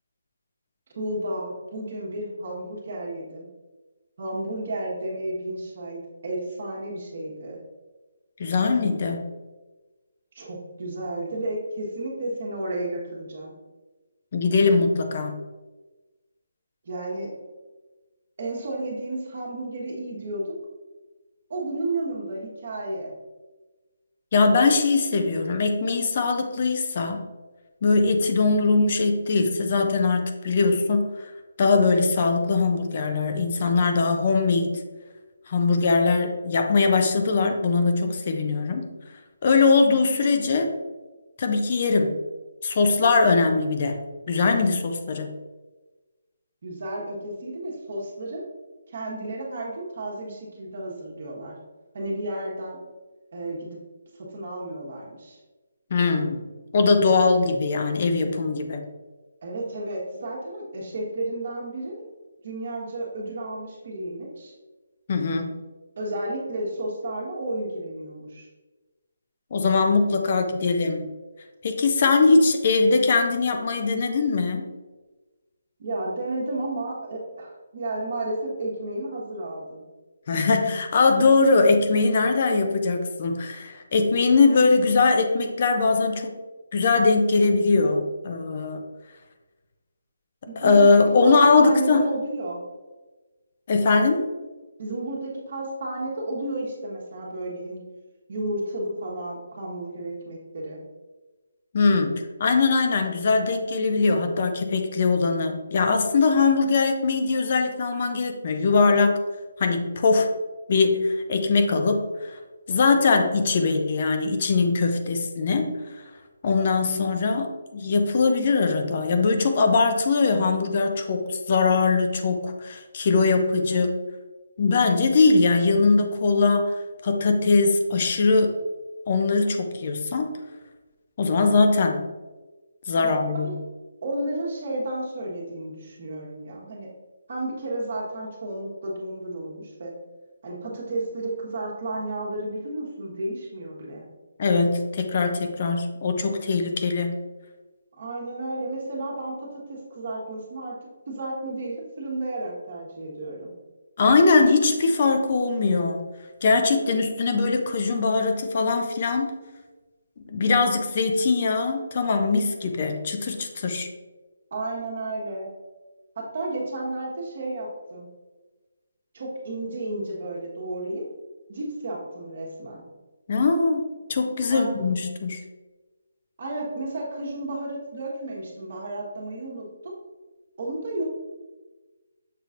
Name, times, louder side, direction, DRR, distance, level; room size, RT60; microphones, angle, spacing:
voice 1, 0.9-3.5 4.2-7.6 10.3-13.5 16.8-17.3 18.4-20.4 21.5-23.1 46.6-48.4 48.9-51.6 51.9-52.8 53.3-53.7 54.2-55.4 59.4-62.0 62.4-64.5 66.0-68.5 75.8-79.8 90.4-92.6 94.8-97.8 98.3-100.8 132.9-133.2 133.4-133.6 134.0-136.9 137.3-139.9 140.4-144.0 148.0-150.8 151.1-153.5 164.5-165.5 166.2-168.1 169.1-171.0 171.5-172.8 174.5-174.9 176.4-179.9 180.6-181.0, right 1 dB, 55° right, -3 dB, 1.2 m, -32 dB
voice 2, 8.4-9.3 14.3-15.4 24.3-27.3 27.8-31.1 31.6-34.8 35.5-38.9 39.4-40.7 41.4-42.2 42.6-44.0 44.3-45.3 55.9-56.4 56.7-58.9 65.1-65.6 69.5-71.0 71.6-74.7 80.3-86.4 86.7-88.8 90.6-92.1 93.7-94.3 101.7-109.2 109.6-110.3 110.7-112.4 112.7-115.8 116.4-124.0 124.6-126.8 127.0-128.5 129.1-130.3 131.2-132.1 132.9-133.5 144.4-147.2 154.0-156.1 156.4-159.4 160.3-163.9 173.3-173.8 174.1-175.4, left 4 dB, 40° left, 5 dB, 0.5 m, -21 dB
6.6 x 3.1 x 2.5 m, 1.2 s
hypercardioid pair, 165°, 0 cm